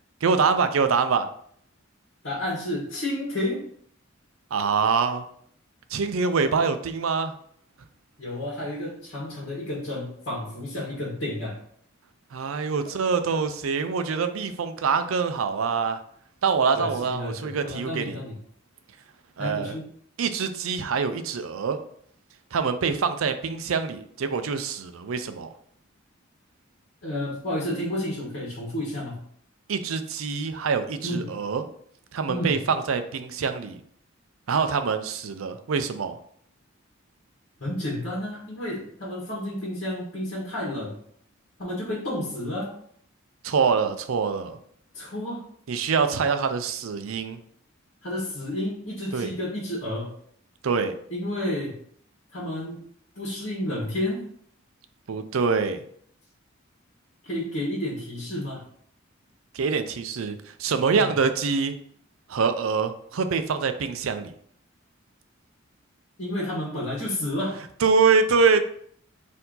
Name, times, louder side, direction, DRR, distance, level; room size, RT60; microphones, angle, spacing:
voice 1, 0.2-1.3 4.5-5.2 5.9-7.3 12.3-16.0 16.4-18.2 19.4-19.8 20.2-21.8 22.5-25.5 29.7-31.7 32.1-33.8 34.5-36.2 43.4-44.6 45.7-47.4 49.1-49.3 50.6-51.0 55.1-55.8 59.5-61.7 62.3-64.3 67.8-68.7, right 5 dB, 80° right, 9 dB, 0.5 m, -25 dB
voice 2, 2.2-3.7 8.2-11.6 16.7-18.4 19.4-19.9 27.0-29.2 31.0-31.3 32.3-32.7 37.6-41.0 41.6-42.7 44.9-45.4 48.0-50.1 51.1-51.7 52.3-52.8 53.1-54.3 57.2-58.6 61.0-61.1 66.2-67.6, left 1 dB, 60° left, -5 dB, 1.4 m, -31 dB
4.4 x 2.7 x 3.9 m, 0.64 s
head